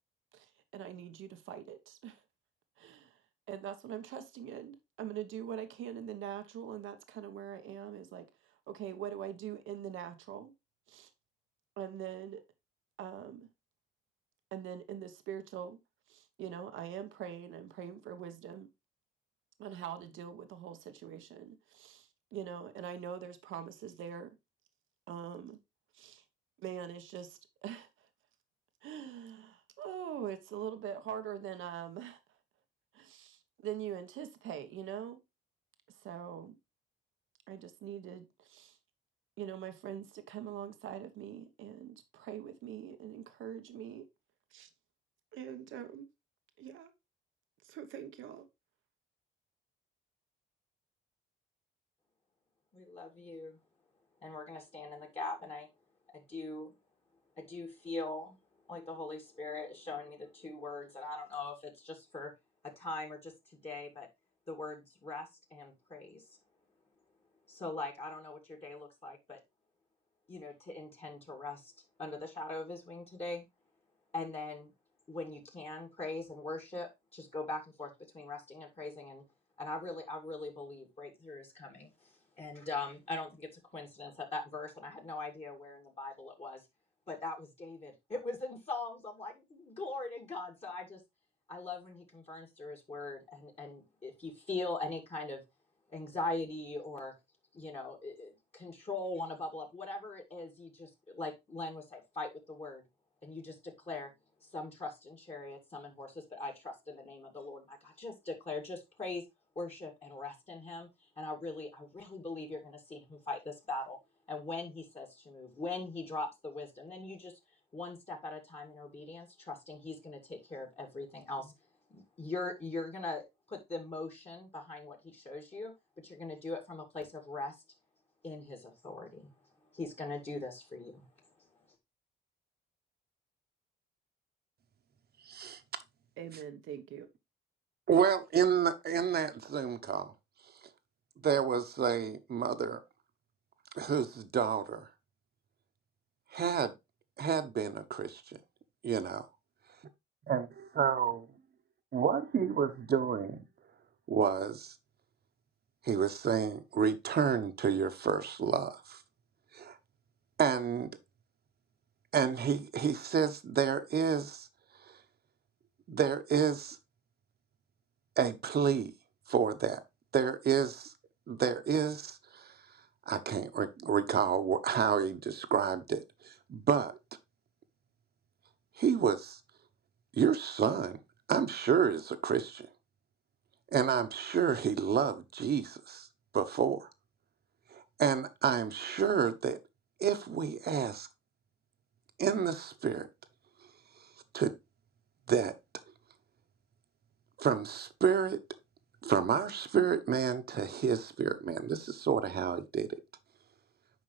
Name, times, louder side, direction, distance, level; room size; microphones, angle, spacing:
voice 1, 0.3-2.2 2.8-3.2 3.5-10.5 10.9-11.1 11.8-12.4 13.0-13.5 14.5-15.8 16.1-18.7 19.6-24.3 25.1-25.6 25.9-26.2 26.6-28.1 28.8-32.2 32.9-35.2 35.9-36.6 37.5-38.8 39.4-44.0 44.5-44.7 45.3-46.1 46.6-46.9 47.6-48.4 136.2-137.1, right 10 dB, 85° right, 1.1 m, -43 dB
voice 2, 52.7-53.6 54.2-55.7 56.1-56.7 57.4-58.4 58.7-62.3 62.6-64.1 64.5-66.2 67.5-69.4 70.3-71.7 72.0-73.4 74.1-74.7 75.1-79.2 79.6-86.6 87.1-91.0 91.5-95.4 95.9-97.1 97.5-102.8 103.2-104.1 104.4-109.3 109.6-110.9 111.2-114.0 114.3-117.4 117.7-121.5 121.9-127.6 128.2-129.3 129.7-131.1 131.4-131.5, left 3 dB, 30° left, 2.4 m, -41 dB
voice 3, 135.3-135.6 137.9-140.1 141.2-142.8 143.7-144.9 146.3-146.7 147.2-148.4 148.8-149.3 150.3-151.3 151.9-153.4 154.1-154.7 155.8-159.0 159.5-159.8 160.4-160.9 162.1-164.5 165.9-166.8 168.2-168.9 169.3-169.8 170.1-170.9 171.3-172.5 173.1-177.0 178.8-179.4 180.2-181.0 181.3-182.7 183.7-186.1 186.3-186.9 187.7-189.6 190.0-191.1 192.2-193.1 194.3-194.5 195.3-195.5 197.4-198.4 199.0-202.9, right 7 dB, 55° right, 1.2 m, -30 dB
9.3 x 5.3 x 3.2 m
cardioid pair, 90°, 20 cm